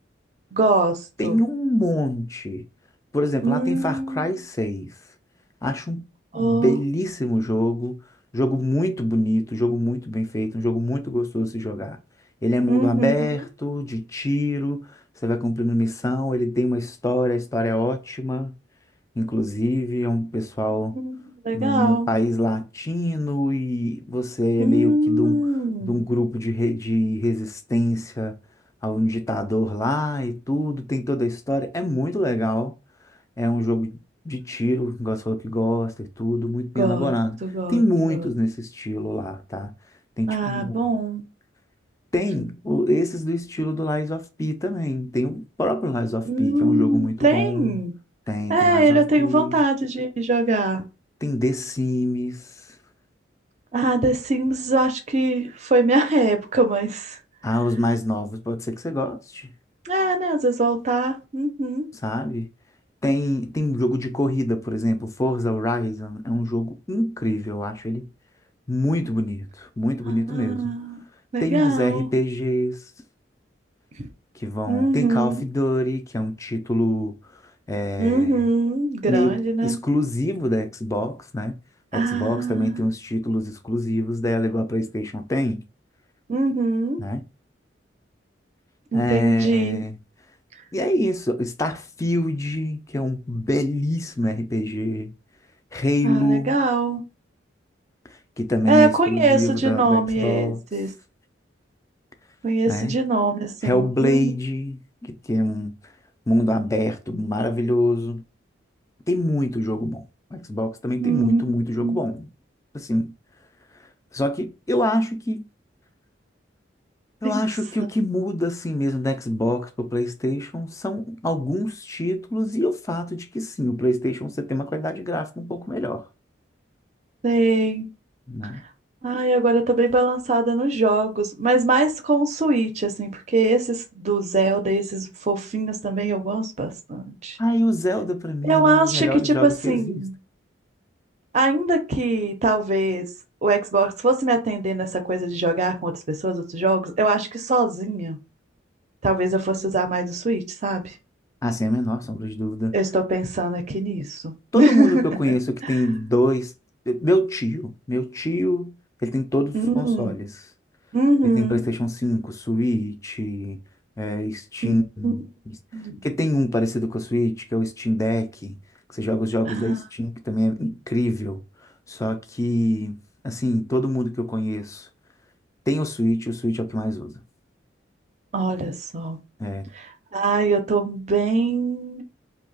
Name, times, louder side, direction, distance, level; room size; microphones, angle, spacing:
voice 1, 0.5-1.4 3.4-4.3 6.3-6.8 12.7-13.1 20.9-21.2 21.4-22.1 24.6-26.0 36.8-37.1 37.4-38.3 40.3-41.2 46.3-47.9 48.5-50.8 53.7-57.1 59.9-61.9 70.1-71.0 71.3-72.1 74.0-74.1 74.7-75.4 78.0-79.8 81.9-82.8 86.3-87.0 88.9-89.8 96.0-97.0 98.7-100.9 102.4-104.3 111.0-111.4 111.8-112.0 117.2-117.4 127.2-127.9 129.0-137.4 138.4-140.1 141.3-143.1 143.4-148.2 149.0-150.9 152.7-155.1 155.6-155.8 159.5-160.2 160.9-161.6 164.6-164.7 165.0-165.1 165.7-166.0 169.4-169.7 178.3-179.2 180.1-182.0, right 2 dB, 35° right, 0.5 m, -22 dB
voice 2, 1.2-2.7 3.1-4.9 5.6-6.1 6.3-8.0 8.3-12.0 12.4-18.5 19.2-21.0 21.5-25.5 25.8-28.3 28.8-32.7 33.4-34.0 34.2-37.4 37.7-39.7 40.2-40.8 42.1-47.8 48.3-49.6 51.2-52.7 57.4-59.5 62.0-62.5 63.0-68.1 68.7-70.7 71.4-72.8 74.4-77.2 77.7-78.4 79.1-81.6 81.9-85.6 87.0-87.2 88.9-90.0 90.7-95.1 95.7-96.6 98.1-100.6 102.7-103.0 103.6-105.7 106.3-108.2 109.1-110.0 110.3-112.3 112.7-113.1 114.1-115.4 117.2-126.0 128.3-128.6 137.4-140.0 151.4-152.7 154.5-156.5 156.9-158.8 159.0-160.3 161.2-163.6 164.0-165.2 165.5-165.6 166.0-168.6 168.9-171.4 171.9-173.0 173.2-174.9 175.7-177.2 179.4-179.6, left 1 dB, 15° left, 0.4 m, -25 dB
2.7 x 2.3 x 3.9 m
head